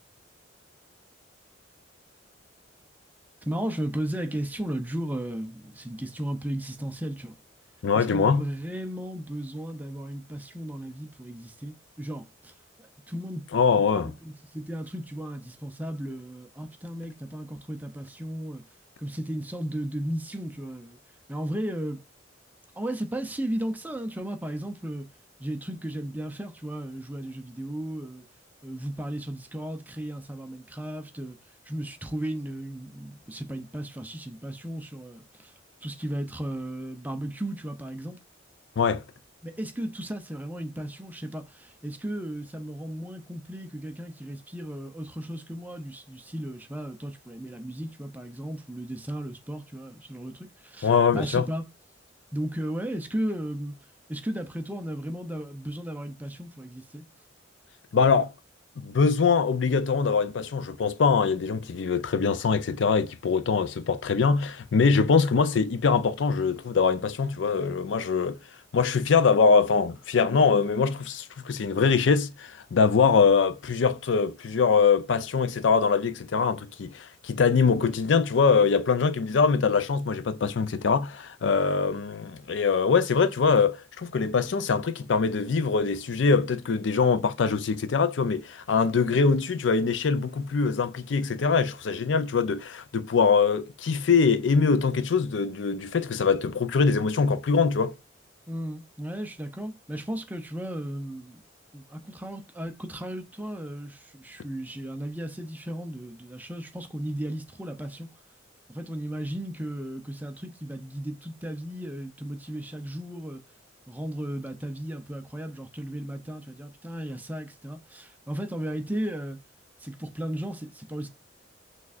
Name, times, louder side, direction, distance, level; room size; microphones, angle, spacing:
voice 1, 3.4-7.3 7.9-13.4 13.7-18.6 19.0-21.0 21.3-22.0 22.8-25.1 25.4-28.2 28.6-31.4 31.7-35.5 35.8-38.2 39.4-51.6 52.3-53.8 54.1-57.0 98.5-101.4 101.7-108.1 108.7-113.4 113.9-119.4 119.8-121.1, right 1 dB, 10° right, 0.6 m, -35 dB
voice 2, 7.8-8.5 13.5-14.1 38.8-39.0 50.8-51.4 57.9-58.3 58.8-68.4 68.7-97.9, left 5 dB, 70° left, 0.5 m, -23 dB
6.1 x 3.2 x 2.5 m
head